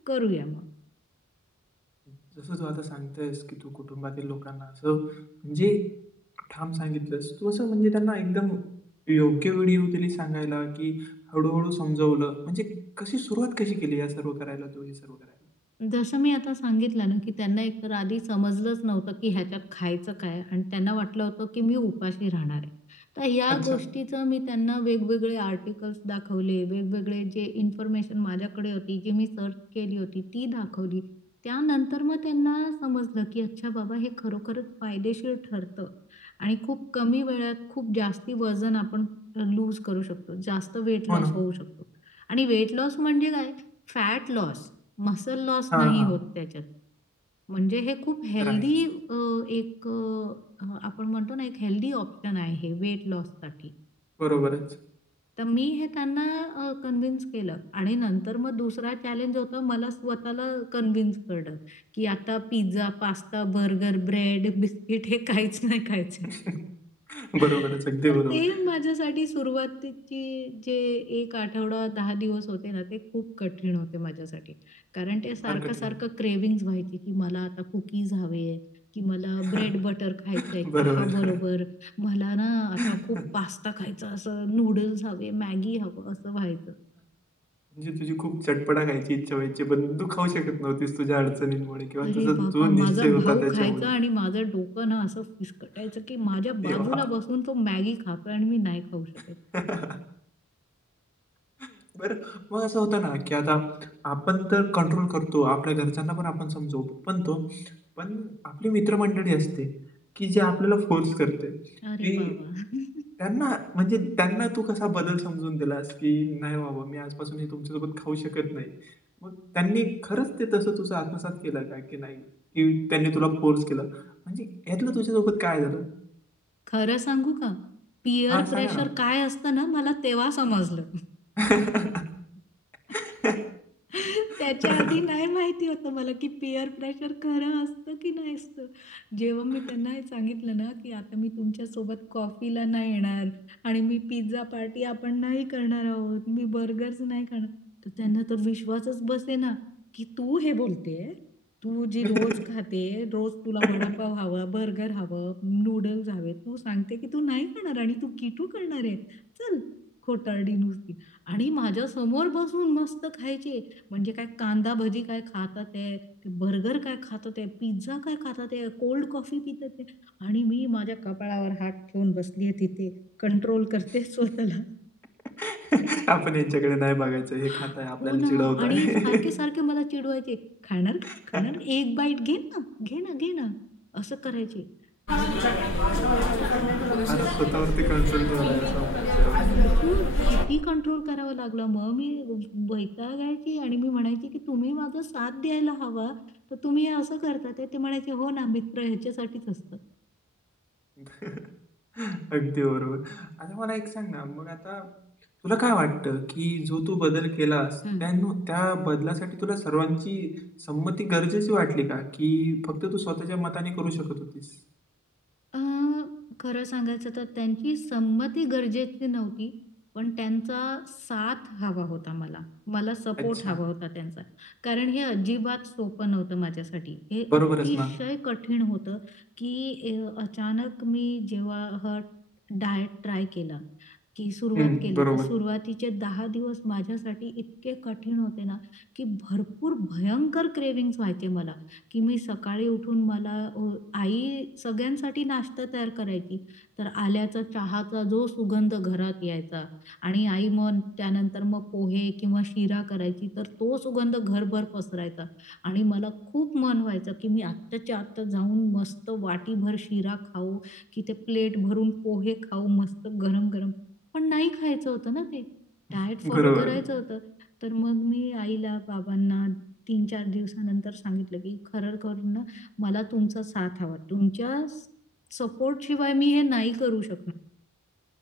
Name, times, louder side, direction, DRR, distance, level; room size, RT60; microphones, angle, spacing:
voice 1, 0.1-0.7 15.8-22.6 22.9-31.0 31.4-39.1 39.3-41.5 42.3-43.5 43.9-44.7 45.0-46.6 47.5-53.7 55.4-66.3 67.4-67.7 68.1-74.4 74.7-78.6 78.9-86.6 92.0-99.4 111.8-112.9 114.0-114.2 126.7-127.6 128.0-131.0 133.9-143.3 143.6-147.5 148.0-149.6 149.9-151.2 151.6-159.0 159.4-159.6 160.1-160.8 161.3-163.6 163.9-166.0 166.2-169.9 170.2-172.9 173.2-174.7 177.4-177.7 178.0-180.4 180.6-181.0 181.3-183.5 183.9-184.7 189.4-196.1 196.5-199.6 207.8-208.1 215.5-216.1 216.4-219.5 219.9-224.1 224.4-227.3 227.6-229.0 229.4-232.0 232.5-235.0 235.3-263.7 264.1-265.4 265.9-267.2 267.6-269.6 269.9-274.8 275.3-277.3, left 1 dB, 35° left, 11 dB, 1.1 m, -28 dB
voice 2, 2.3-5.0 5.4-5.8 6.5-8.6 9.1-12.7 13.0-15.2 23.5-23.8 41.1-41.3 45.7-46.2 48.4-48.7 54.2-54.6 66.2-66.6 67.1-68.4 75.5-75.9 79.5-79.7 80.3-81.4 82.8-83.2 87.7-93.8 96.6-97.0 99.5-99.9 101.6-101.7 101.9-103.6 104.0-107.7 108.0-109.7 110.2-111.5 112.0-112.4 113.2-118.7 119.2-122.2 122.5-123.9 124.3-125.9 128.3-128.8 131.4-132.0 132.9-133.4 134.6-135.0 152.0-152.3 153.6-153.9 175.4-179.3 181.0-181.4 185.9-189.8 201.2-201.4 202.0-204.9 205.4-210.3 210.7-214.2 223.2-223.6 227.3-227.9 234.5-235.3 265.9-266.8, right 1 dB, 10° left, 3 dB, 2.8 m, -26 dB
sound 1, 185.1-190.5, left 1 dB, 60° left, 2.6 m, -23 dB
30.0 x 12.0 x 7.4 m, 0.64 s
head